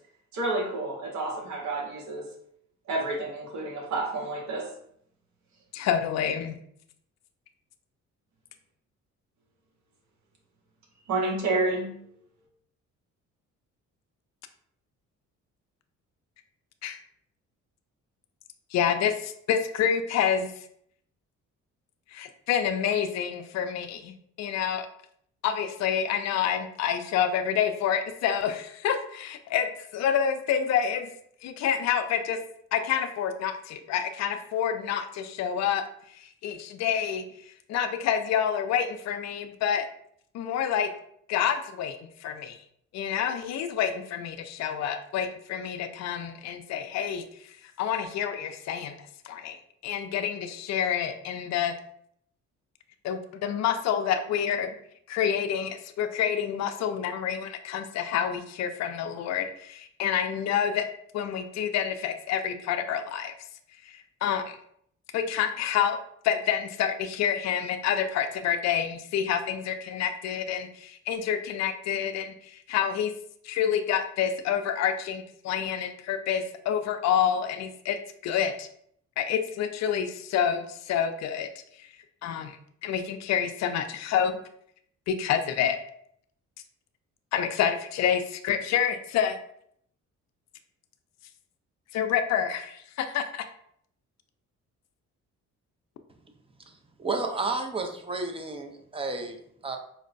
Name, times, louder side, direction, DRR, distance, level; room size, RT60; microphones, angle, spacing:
voice 1, 0.3-2.3 2.9-4.7 11.1-12.0, right 2 dB, 70° right, -1 dB, 0.9 m, -29 dB
voice 2, 5.7-6.6 16.8-17.0 18.7-20.5 22.1-24.9 25.4-31.1 31.4-32.4 32.7-35.9 36.2-37.2 37.7-39.9 40.3-40.9 41.3-42.6 42.9-47.2 47.8-49.0 49.2-49.6 49.8-51.7 53.0-54.7 55.1-60.9 61.1-63.3 63.9-64.6 65.1-66.0 66.2-73.1 73.4-78.0 78.2-78.7 79.2-81.5 81.8-81.9 82.2-82.6 82.8-84.4 85.1-85.8 87.3-89.4 91.9-93.4, left 8 dB, 60° left, 7 dB, 0.4 m, -28 dB
voice 3, 97.0-99.8, right 3 dB, 20° right, 4 dB, 0.5 m, -32 dB
4.5 x 2.1 x 2.5 m, 0.68 s
cardioid pair, 90°, 30 cm